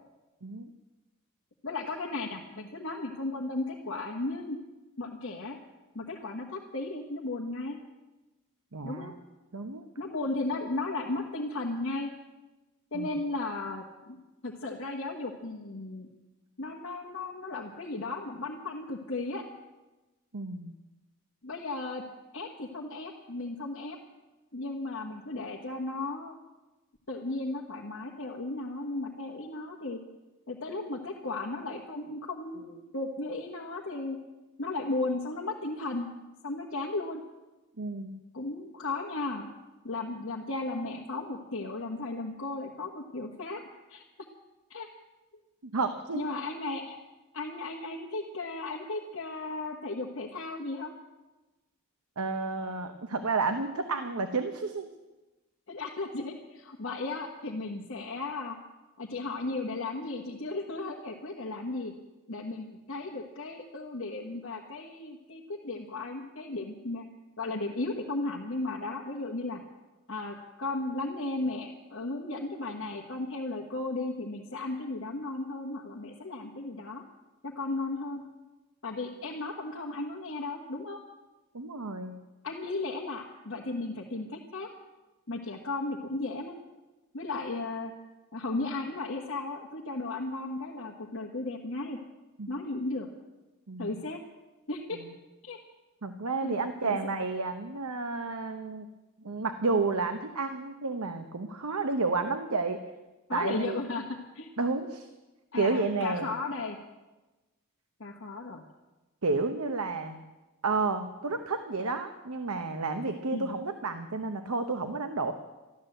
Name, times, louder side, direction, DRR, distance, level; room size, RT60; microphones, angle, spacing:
voice 1, 0.4-0.7 8.7-9.2 9.5-9.8 12.9-13.1 20.3-20.7 37.8-38.2 45.6-46.2 52.2-54.9 81.5-82.2 92.4-92.5 93.7-94.0 94.9-95.1 96.0-98.9 99.2-102.8 103.3-103.8 104.6-105.1 105.6-106.3 109.2-110.2 110.6-115.3, right 3 dB, 85° right, 7 dB, 1.0 m, -31 dB
voice 2, 1.6-4.6 5.0-5.6 5.9-7.8 8.8-9.1 10.0-12.1 12.9-14.2 14.4-16.1 16.6-19.5 21.4-22.0 22.3-24.0 24.5-26.4 27.1-30.0 30.5-34.2 34.6-36.1 36.4-37.2 38.3-39.5 39.8-43.6 43.9-44.3 44.7-44.9 46.1-47.0 47.3-50.9 55.7-58.6 59.0-61.9 62.3-67.1 67.4-69.6 70.1-77.0 77.4-78.2 78.8-81.0 82.4-84.7 85.3-86.5 87.1-87.9 88.3-92.0 92.5-93.1 93.8-94.2 94.7-95.0 95.4-95.6 96.4-96.5 96.8-97.0 103.3-104.0 104.3-104.5 105.5-106.8 108.0-108.6 113.3-113.5, left 2 dB, 60° left, -1 dB, 1.3 m, -35 dB
13.5 x 12.5 x 7.8 m, 1.1 s
head